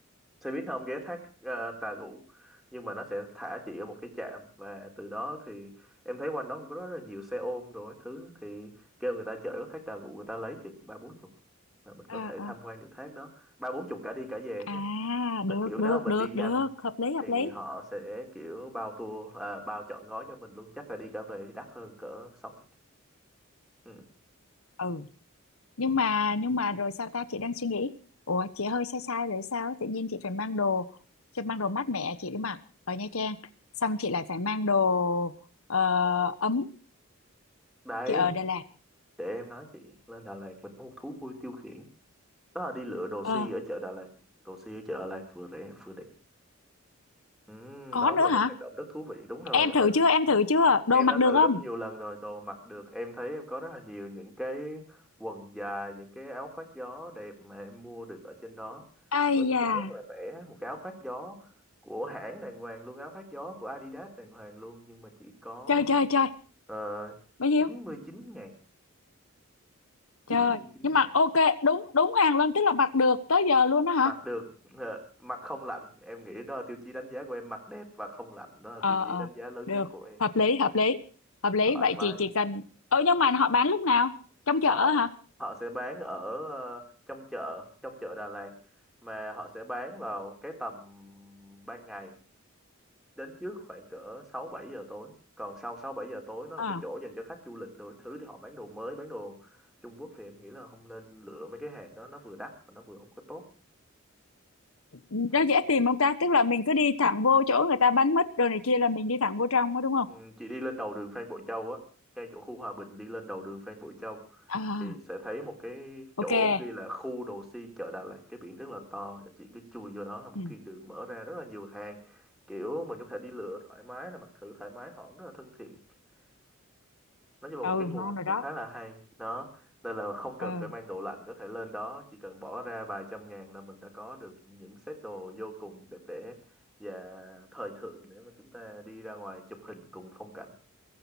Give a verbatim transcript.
Xe buýt không ghé thác uh, Tà Rụa, nhưng mà nó sẽ thả chị ở một cái trạm, và từ đó thì em thấy quanh đó có rất là nhiều xe ôm rồi thứ, thì kêu người ta chở ở thác Tà Rụa, người ta lấy chừng ba bốn chục và mình có À, thể tham à. quan được thác đó, ba bốn chục cả đi cả về À, nha. Là được, kiểu nếu được, mà mình được, đi được, nhanh hợp lý, hợp thì lý. họ sẽ kiểu bao tour, à, bao trọn gói cho mình luôn, chắc là đi cả về thì đắt hơn cỡ sáu. Ừ. Ừ, nhưng mà nhưng mà rồi sao ta, chị đang suy nghĩ, ủa chị hơi sai sai rồi sao, tự nhiên chị phải mang đồ, chị mang đồ mát mẻ chị đi mặc ở Nha Trang, xong chị lại phải mang đồ ờ, ấm chị ở Đây, Đà Lạt. để em nói chị, lên Đà Lạt mình có một thú vui tiêu khiển, đó là đi lựa đồ Ờ, si ở chợ Đà Lạt. Đồ si ở chợ Đà Lạt vừa rẻ vừa đẹp. Ừm, có đó nữa là một hả? hoạt động rất thú vị, đúng Em rồi. thử chưa, em thử chưa, đồ Em mặc đã được thử rất không? nhiều lần rồi, đồ mặc được, em thấy em có rất là nhiều những cái quần dài, những cái áo khoác gió đẹp mà em mua được ở trên đó, Ai với da. giá rất là rẻ. Một cái áo khoác gió của hãng đàng hoàng luôn, áo khoác gió của Adidas đàng hoàng luôn, nhưng mà chỉ Chơi, có chơi, chơi. uh, Bao nhiêu? chín mươi chín ngàn. Trời, nhưng mà ok, đúng đúng hàng luôn, tức là mặc được tới giờ luôn đó hả? Mặc được, ờ, mặc không lạnh, em nghĩ đó là tiêu chí đánh giá của em, mặc đẹp và không lạnh, đó là tiêu Ờ, chí ờ, đánh giá lớn nhất được, của em. hợp lý, hợp lý, hợp lý. Thoải Vậy thì mái. chỉ cần, ờ nhưng mà họ bán lúc nào? Trong chợ Họ hả? họ sẽ bán ở ờ, trong chợ, trong chợ Đà Lạt, mà họ sẽ bán vào cái tầm ban ngày, đến trước khoảng cỡ sáu bảy giờ tối. Còn sau sáu bảy giờ tối nó là cái À, chỗ dành cho khách du lịch rồi thứ, thì họ bán đồ mới, bán đồ Trung Quốc, thì em nghĩ là không nên lựa mấy cái hàng đó, nó vừa đắt và nó vừa không có tốt. nó dễ tìm không ta? Tức là mình cứ đi thẳng vô chỗ người ta bán mít rồi này kia là mình đi thẳng vô trong đó đúng không? Ừ, chị đi lên đầu đường Phan Bội Châu á, ngay chỗ khu Hòa Bình, đi lên đầu đường Phan Bội Châu thì À, sẽ thấy một cái ok. chỗ ghi là khu đồ si chợ Đà Lạt, cái biển rất là to, chị cứ chui vô đó là một Ừ. thiên đường mở ra rất là nhiều hàng, kiểu mình có thể đi lựa thoải mái, là mặc thử thoải mái, họ cũng rất là thân thiện. Nói chung là một Ừ, cái ngon nguồn rồi cũng đó. khá là hay đó, nên là không Ừ. cần phải mang đồ lạnh, có thể lên đó chỉ cần bỏ ra vài trăm ngàn là mình đã có được những set đồ vô cùng đẹp đẽ và thời thượng để mà chúng ta đi ra ngoài chụp hình cùng phong cảnh.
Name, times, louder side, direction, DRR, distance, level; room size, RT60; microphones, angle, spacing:
voice 1, 0.4-8.7 9.0-11.2 11.9-14.8 15.5-16.6 17.2-22.5 23.9-24.1 37.8-38.3 39.2-41.9 42.5-44.1 44.4-46.1 47.5-49.9 50.9-58.8 59.3-61.5 61.8-65.9 66.7-67.1 67.6-68.6 70.3-71.0 74.0-74.4 74.7-80.2 81.7-82.2 84.7-85.0 85.4-88.5 89.0-92.2 93.2-103.4 105.3-105.5 110.1-111.8 112.2-114.5 114.8-125.8 127.4-136.3 136.8-140.5, equal, ahead, 2 dB, 3.7 m, -39 dB
voice 2, 12.1-12.5 14.7-16.7 17.0-17.5 24.8-25.1 25.8-27.9 28.3-30.8 31.3-32.6 32.9-33.4 33.8-35.3 35.7-36.7 38.1-38.6 43.2-43.5 47.9-48.5 49.5-51.6 59.1-59.9 65.7-66.3 67.4-67.7 70.3-74.1 78.8-79.3 79.7-79.9 80.2-81.0 81.4-82.6 82.9-84.1 84.5-85.1 96.6-96.8 105.1-110.1 114.5-114.9 116.3-116.6 120.3-120.5 127.6-128.4 130.4-130.7, left 4 dB, 80° left, 14 dB, 1.3 m, -25 dB
22.5 x 9.8 x 6.3 m, 0.41 s
head